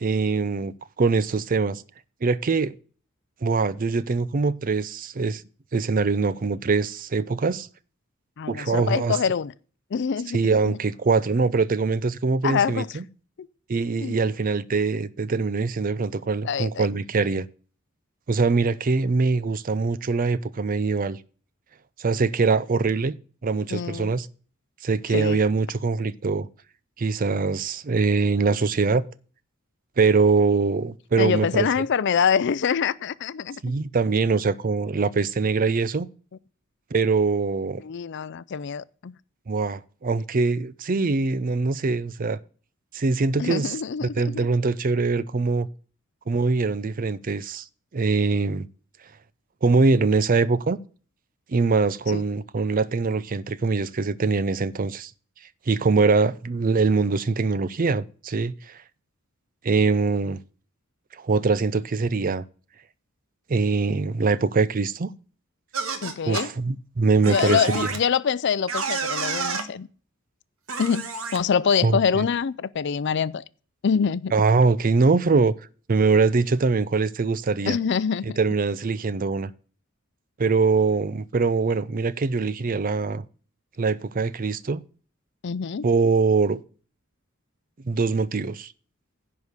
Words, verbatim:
em, con estos temas. Mira que, buah, yo, yo tengo como tres es- escenarios, no, como tres épocas. Ah, no, Uf, solo puedes au- escoger hasta- una. sí, aunque cuatro, no, pero te comento así como por Ah, encimita cuatro. y, y- y al final te, te termino diciendo de pronto cuál, Está bien, con está cuál bien. me quedaría. O sea, mira que me gusta mucho la época medieval. O sea, sé que era horrible para muchas Mm, personas, sé que había sí. mucho conflicto quizás eh, en la sociedad, pero, Eh, pero Yo me pensé en las parece, enfermedades. sí, también, o sea, con la peste negra y eso, pero, Sí, no, no, qué miedo. wow, aunque sí, no, no sé, o sea, sí, siento que es de, de- de pronto chévere ver cómo, cómo vivieron diferentes, eh, cómo vivieron esa época y más Sí, con, con la tecnología, entre comillas, que se tenía en ese entonces y cómo era el mundo sin tecnología, ¿sí? Em, otra siento que sería eh, la época de Cristo. ok. Uf, me, me Yo parecería. lo, yo lo pensé, lo pensé, pero luego no sé. Como solo podía escoger Ok. una, preferí María Antonia. Ah, ok, no, pero me hubieras dicho también cuáles te gustaría y terminas eligiendo una. Pero, pero bueno, mira que yo elegiría la, la época de Cristo Ujú. por dos motivos.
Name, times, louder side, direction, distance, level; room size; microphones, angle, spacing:
voice 1, 0.0-1.8 2.2-2.7 3.4-5.4 5.7-7.7 8.5-9.2 10.3-13.0 13.7-17.5 18.3-21.2 22.0-23.2 23.4-24.3 24.8-26.5 27.0-29.0 30.0-31.7 33.6-36.1 36.9-37.8 39.5-42.4 42.9-43.8 44.0-45.7 46.3-47.6 47.9-48.7 49.6-50.8 51.5-55.1 55.7-58.8 59.6-60.4 61.2-62.4 63.5-65.1 66.3-67.9 71.8-72.2 74.3-75.5 75.9-77.8 78.2-79.5 80.4-83.2 83.8-84.8 85.8-86.6 87.8-88.7, right 4 dB, 40° right, 0.5 m, -23 dB
voice 2, 8.4-9.5 9.9-10.4 10.7-10.8 12.4-12.9 13.4-13.5 14.0-14.2 16.4-16.9 23.7-24.1 25.1-25.4 31.2-33.6 37.8-39.2 43.4-44.5 52.1-52.2 66.0-66.5 67.3-69.9 70.8-71.0 71.3-73.4 73.8-74.3 77.7-78.4 85.4-85.8, left 6 dB, 55° left, 0.4 m, -25 dB
sound 1, 65.7-66.4 67.2-68.0 68.7-69.6 70.7-71.4, right 5 dB, 80° right, 1.5 m, -29 dB
10.5 x 4.8 x 6.6 m
head